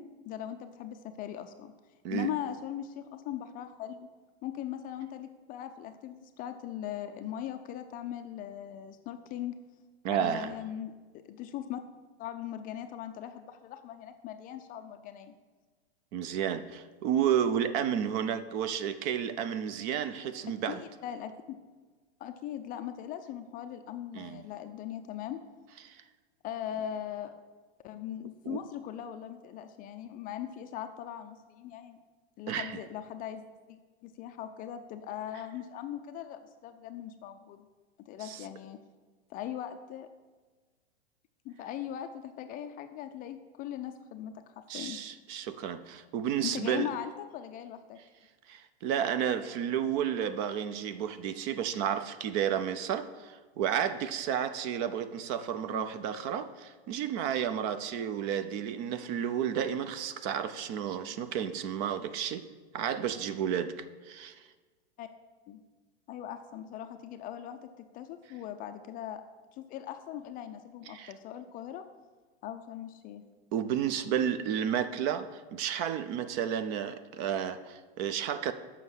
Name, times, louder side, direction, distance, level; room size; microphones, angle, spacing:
voice 1, 0.0-1.7 2.1-4.1 4.4-9.6 10.1-11.8 12.2-15.3 20.7-21.6 22.2-25.4 26.4-27.3 27.8-32.0 32.4-37.7 38.0-38.8 39.3-40.1 41.4-44.4 44.7-45.0 46.4-48.0 55.7-55.9 65.0-65.1 65.5-65.6 66.1-69.2 69.5-71.8 72.4-73.2, left 10 dB, 25° left, 0.4 m, -40 dB
voice 2, 10.0-10.5 16.1-20.8 24.1-24.4 25.8-26.0 28.4-28.6 32.5-32.8 38.2-38.4 44.7-46.9 48.5-62.5 62.7-64.3 70.9-71.1 73.5-78.5, right 9 dB, 40° right, 0.6 m, -32 dB
7.2 x 5.7 x 6.2 m
hypercardioid pair, 120°, 33 cm